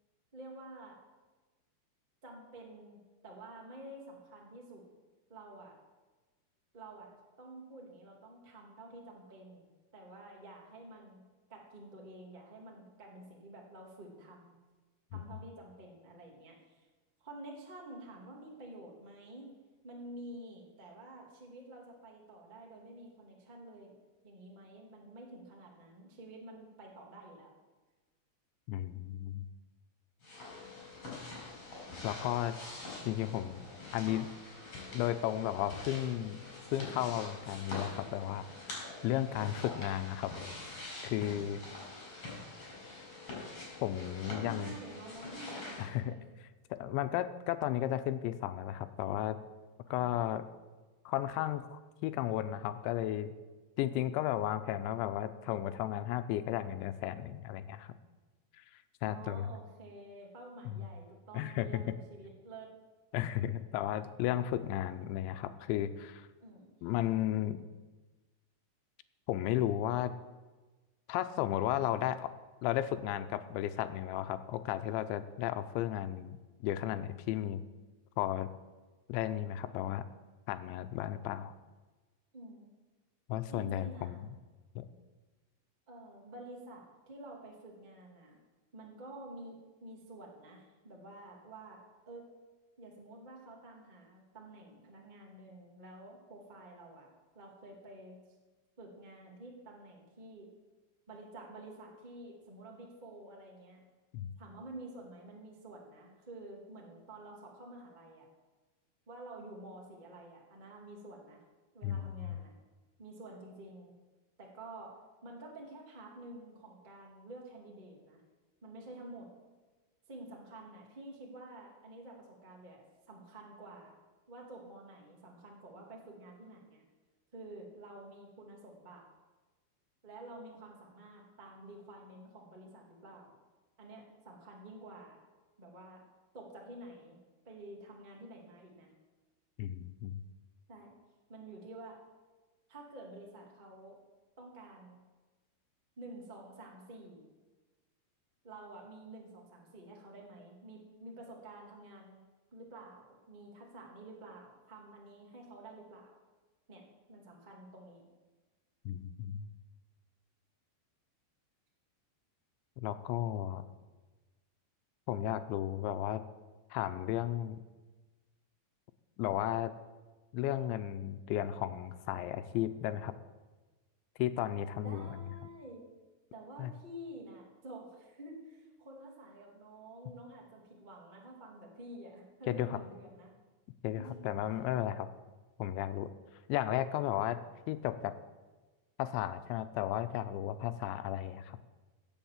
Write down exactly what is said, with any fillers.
เรียกว่าจำเป็นแต่ว่าไม่ได้สำคัญที่สุดเราอะเราอะต้องพูดอย่างนี้เราต้องทำเท่าที่จำเป็นแต่ว่าอย่าให้มันกัดกินตัวเองอย่าให้มันกลายเป็นสิ่งที่แบบเราฝืนทำทำเท่าที่จำเป็นอะไรอย่างเงี้ยคอนเนคชั่นถามว่ามีประโยชน์ไหมมันมีแต่ว่าชีวิตเราจะไปต่อได้โดยไม่มีคอนเนคชั่นเลยอย่างนี้ไหมมันไม่ถึงขนาดนั้นชีวิตมันไปต่อได้อยู่แล้วแล้วก็จริงๆผมอันนี้โดยตรงแบบว่าเพิ่งเพิ่งเข้ามาในการนี้นะครับแต่ว่าเรื่องการฝึกงานนะครับคือผมยังมันก็ก็ตอนนี้ก็จะขึ้นปีสองแล้วนะครับแต่ว่าก็ค่อนข้างที่กังวลนะครับก็เลยจริงๆก็แบบวางแผนแล้วแบบว่าถ้าผมทำงานห้าปีก็ได้เงินเดือนแสนหนึ่งอะไรเงี้ยครับใช่ตัวโอเคเป้าหมายใหญ่ถูกต้องชีวิตเลิศแต่ว่าเรื่องฝึกงานเนี่ยครับคือมันผมไม่รู้ว่าถ้าสมมติว่าเราได้เราได้ฝึกงานกับบริษัทหนึ่งแล้วครับโอกาสที่เราจะได้ออฟเฟอร์งานเยอะขนาดไหนพี่มีพอได้นี่ไหมครับแปลว่าผ่านมาบ้างหรือเปล่าว่าส่วนใหญ่ของเอ่อบริษัทที่เราไปฝึกงานอ่ะมันก็มีมีส่วนนะแบบว่าว่าเอออย่างสมมติว่าเขาตามหาตำแหน่งพนักงานหนึ่งแล้วโปรไฟล์เราอ่ะเราเคยไปฝึกงานที่ตำแหน่งที่บริจาคบริษัทที่สมมุติเราบิ๊กโฟร์อะไรเงี้ยถามว่ามันมีส่วนไหมมันมีส่วนนะคือเหมือนตอนเราสอบเข้ามหาลัยอ่ะว่าเราอยู่ม.สีอะไรอ่ะอันนั้นมีส่วนนะเวลาทำงานอ่ะมีส่วนจริงๆแต่ก็มันก็เป็นแค่พาร์ทหนึ่งของการเลือกแคนดิเดตนะมันไม่ใช่ทั้งหมดสิ่งสำคัญนะที่คิดว่าอันนี้จากประสบการณ์เลยสำคัญกว่าว่าจบม.ไหนสำคัญกว่าว่าไปฝึกงานที่ไหนเนี่ยคือเรามีคุณสมบัติและเรามีความสามารถตาม requirement ของบริษัทหรือเปล่าอันเนี้ยสำคัญยิ่งกว่าแบบว่าจบจากที่ไหนไปทำงานที่ไหนมาอีกนะใช่มันอยู่ที่ว่าถ้าเกิดบริษัทเขาต้องการหนึ่งสองสามสี่เราอะมีหนึ่งสองสามสี่ให้เขาได้ไหมมีมีประสบการณ์ทำงานหรือเปล่ามีทักษะนี้หรือเปล่าทำอันนี้ให้เขาได้หรือเปล่าเนี่ยมันสำคัญตรงนี้แล้วก็ผมอยากรู้แบบว่าถามเรื่องแบบว่าเรื่องเงินเดือนของสายอาชีพได้ไหมครับที่ตอนนี้ทำอยู่นะครับแต่ว่าพี่นะจบคนละสายกับน้องน้องอาจจะผิดหวังนะถ้าฟังแบบพี่อ่ะเก็ตด้วยครับเก็ตด้วยครับแต่ว่าไม่เป็นไรครับผมอยากรู้อย่างแรกก็แบบว่าพี่จบจากภาษาใช่ไหมแต่ว่าอยากรู้ว่าภาษาอะไรครับ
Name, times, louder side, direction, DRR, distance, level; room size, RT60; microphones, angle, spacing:
voice 1, 0.3-1.0 2.2-4.8 5.3-5.8 6.7-9.7 9.9-11.2 11.5-14.6 15.1-16.9 17.2-19.5 19.8-23.9 24.2-27.5 44.3-46.3 49.9-50.2 59.0-62.7 66.4-66.7 82.3-82.7 83.5-84.2 85.9-88.4 88.7-91.8 92.0-92.2 92.8-97.1 97.3-98.2 98.8-100.5 101.1-103.8 104.4-108.3 109.1-111.4 111.7-112.5 113.0-113.9 114.4-115.0 115.2-118.2 118.6-119.3 120.1-124.0 124.3-126.8 127.3-129.0 130.0-133.3 133.8-135.2 135.6-136.0 136.3-137.2 137.4-138.9 140.7-140.9 141.3-142.0 142.7-144.0 144.4-145.0 146.0-147.2 148.4-152.2 152.5-156.2 156.7-158.0 174.7-175.9 176.3-183.3 184.0-184.2, right 1 dB, 45° right, -1 dB, 0.6 m, -50 dB
voice 2, 28.7-29.5 32.0-32.6 33.0-33.7 33.9-34.3 34.9-36.4 36.7-40.3 41.0-41.6 43.8-44.7 45.8-46.2 46.8-49.4 49.9-50.4 51.1-53.3 53.8-57.9 58.6-58.7 59.0-59.5 60.7-60.9 61.3-61.8 63.1-66.3 66.8-67.6 69.3-70.1 71.1-72.3 72.6-77.6 78.2-78.5 79.1-80.0 80.5-81.5 83.3-84.2 84.8-84.9 104.1-104.3 111.8-112.4 139.6-140.2 158.9-159.5 162.8-163.6 165.1-166.2 166.7-167.6 169.2-169.7 170.3-173.1 174.2-175.2 176.6-176.7 182.5-182.8 183.8-185.1 185.6-186.1 186.5-187.4 187.7-188.1 189.0-191.6, left 12 dB, 90° left, 11 dB, 3.0 m, -34 dB
sound 1, 30.2-45.9, left 3 dB, 35° left, 5.5 m, -45 dB
16.5 x 7.4 x 7.2 m, 1.3 s
omnidirectional pair, 5.1 m